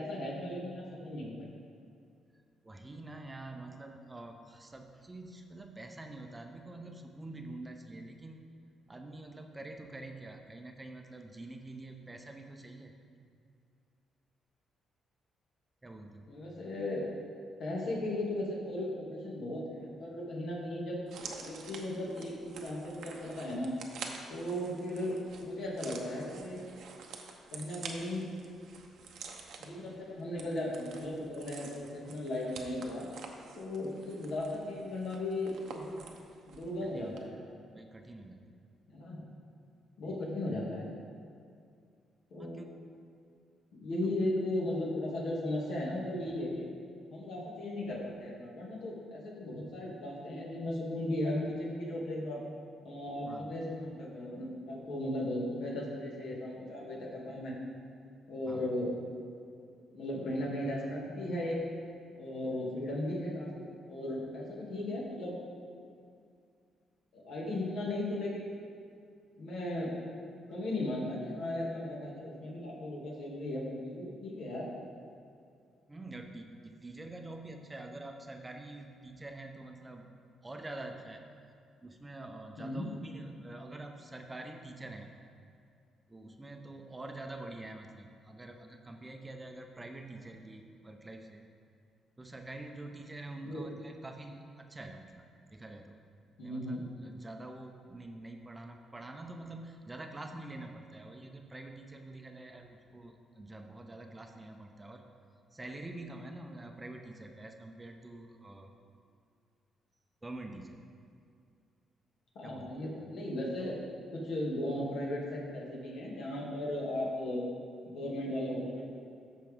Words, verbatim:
ऐसा है तो लेकिन मैं सफल नहीं हो पाया। वही ना यार, मतलब अ, सब चीज मतलब पैसा नहीं होता, आदमी को मतलब सुकून भी ढूंढना चाहिए, लेकिन आदमी मतलब करे तो करे क्या, कहीं ना कहीं मतलब जीने के लिए पैसा भी तो चाहिए। क्या बोलते हो? वैसे पैसे के लिए तो वैसे और भी प्रोफेशन बहुत हैं, पर कहीं ना कहीं जब व्यक्ति मतलब एक ही काम पे स्टक करता है ना, तो फिर मुझे ऐसा लगता है कि कहीं ना कहीं जिस रास्ते पर हम निकल जाते हैं ना, जो सफल है प्रोफेशनल लाइफ में रहने के बाद, तो उससे ज्यादा चीज करना भी मतलब दुर्गम हो कठिन, जाता है भाई कठिन हो जाता है। है ना, बहुत कठिन हो जाता है। हाँ क्यों? तो यही क्यों? एक मतलब थोड़ा सा जो समस्या है ना, वो यही है कि हम रास्ता चेंज नहीं कर पाते अपना, वरना तो ऐसे तो बहुत सारे रास्ते हैं जिनमें सुकून भी है। अभी टीचिंग की जॉब देख लो आप, अ, आप हाँ सुबह से शाम तक, अ, आपको मतलब सुबह दस बजे से शाम को चार बजे तक का काम है, और हाँ मतलब कहीं ना कहीं रेस्पेक्ट भी है एक, और फ्रीडम भी है काफी, और पैसा भी ठीक है मतलब। आईटी जितना नहीं तो लेकिन मैं कमी नहीं मानता कि हाँ यार कम है पैसा, उसमें भी लाखों रुपए सैलरी है बनती हुई, तो ठीक है यार। हम्म और टी, टी, टीचर का जॉब भी अच्छा है, अगर आप सरकारी टीचर हैं तो मतलब और ज़्यादा अच्छा है। उसमें अ, ज़्यादा हम्म। वो भी अ, अगर आप सरकारी टीचर हैं तो उसमें तो और ज़्यादा बढ़िया है, मतलब अगर अगर कंपेयर किया जाए अगर प्राइवेट टीचर की वर्क लाइफ से, तो सरकारी जो टीचर हैं उनका तो वर्क लाइफ काफ़ी अच्छा है, मतलब देखा जाए तो। नहीं, हम्म हम्म। मतलब ज़्यादा वो नहीं नहीं पढ़ाना पढ़ाना तो मतलब ज़्यादा क्लास नहीं लेना पड़ता है, वही अगर प्राइवेट टीचर को देखा जाए यार उसको जा, बहुत ज़्यादा क्लास लेना पड़ता है, और सैलरी भी कम है ना प्राइवेट टीचर का as compare to government teacher. क्या हाँ बोलते ये तो नहीं, वैसे कुछ प्राइवेट सेक्टर ऐसे भी हैं जहाँ पर आप गवर्नमेंट वालों मतलब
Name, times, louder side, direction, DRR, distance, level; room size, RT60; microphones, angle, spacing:
voice 1, 0.0-1.5 16.3-17.1 17.6-21.0 21.4-23.7 24.3-25.1 25.4-26.6 27.5-28.3 29.6-33.1 33.6-35.9 36.5-37.3 38.9-39.2 40.0-40.9 42.3-42.6 43.7-46.7 47.1-52.4 52.8-57.0 57.2-57.5 58.3-58.9 59.9-61.6 62.2-65.4 67.1-68.5 69.4-69.9 70.5-74.7 82.6-82.9 93.4-93.7 96.4-96.8 112.3-113.8 114.1-117.4 117.8-118.8, left 1 dB, 75° left, -4 dB, 2.2 m, -36 dB
voice 2, 2.6-8.4 8.9-12.9 15.8-16.3 36.8-37.2 37.7-38.5 42.4-42.8 44.0-44.2 53.2-53.5 58.5-58.7 75.9-80.1 80.4-81.3 81.8-85.1 86.1-91.4 92.2-95.3 95.5-96.0 96.4-105.0 105.5-108.7 110.2-110.8 112.4-112.7, right 2 dB, 15° right, 4 dB, 0.7 m, -46 dB
sound 1, 21.1-36.8 37.0-37.2, right 5 dB, 75° right, 0.8 m, -48 dB
13.5 x 4.6 x 3.6 m, 2.3 s
cardioid pair, 90°, 0 cm